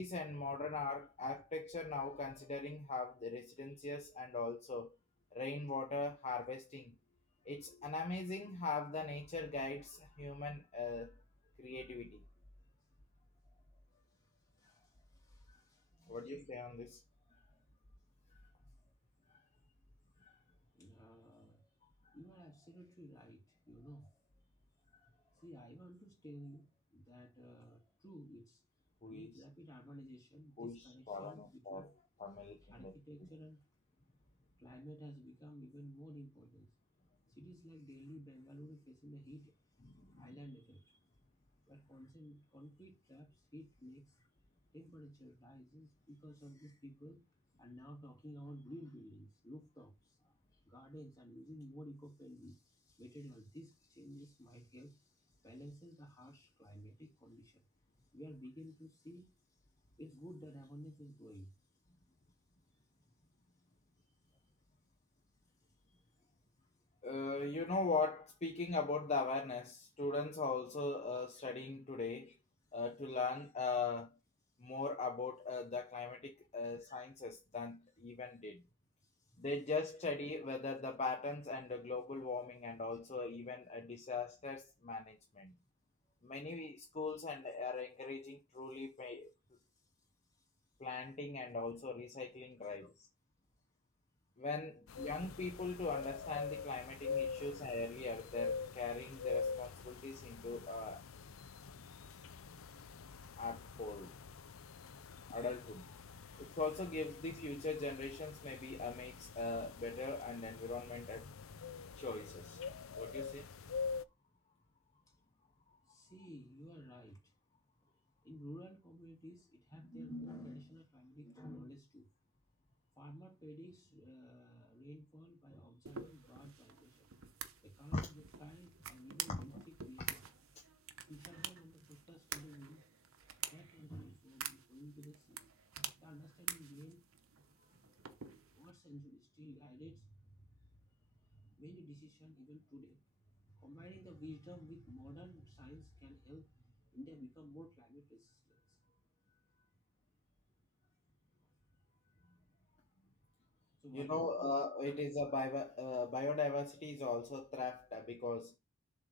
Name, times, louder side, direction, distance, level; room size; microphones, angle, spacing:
voice 1, 0.0-4.9 5.3-7.0 7.4-11.2 11.6-12.2 15.5-15.6 16.1-17.0 20.2-20.3 29.0-29.3 30.6-31.9 32.2-32.9 39.9-40.4 67.0-72.3 72.7-74.2 74.6-78.6 79.4-85.6 86.2-89.3 90.8-93.1 94.4-101.0 103.1-104.2 105.3-106.0 106.3-111.3 112.0-112.6 112.9-113.5 127.9-128.1 129.3-129.4 130.0-130.1 153.9-158.6, left 3 dB, 35° left, 0.9 m, -40 dB
voice 2, 13.4-13.8 14.2-14.3 14.6-16.3 17.3-17.7 20.7-21.7 22.1-24.2 25.0-28.6 29.1-31.9 32.6-33.6 34.6-36.7 37.3-39.5 40.1-41.0 41.7-44.3 44.7-47.3 47.6-55.2 55.4-57.6 58.1-59.3 60.0-61.5 76.6-76.8 79.3-79.4 92.6-92.9 94.7-94.9 97.4-97.6 115.1-115.2 115.9-117.3 118.2-122.1 123.0-127.1 127.6-130.2 131.1-132.8 133.5-135.5 136.0-137.1 138.5-140.8 141.3-143.0 143.4-148.8 152.1-152.2 153.8-154.6 154.9-155.0, equal, 15° left, 2.4 m, -54 dB
sound 1, 94.9-114.0, left 5 dB, 70° left, 0.6 m, -45 dB
sound 2, 125.9-138.7, right 8 dB, 80° right, 1.0 m, -48 dB
7.5 x 3.6 x 6.3 m
head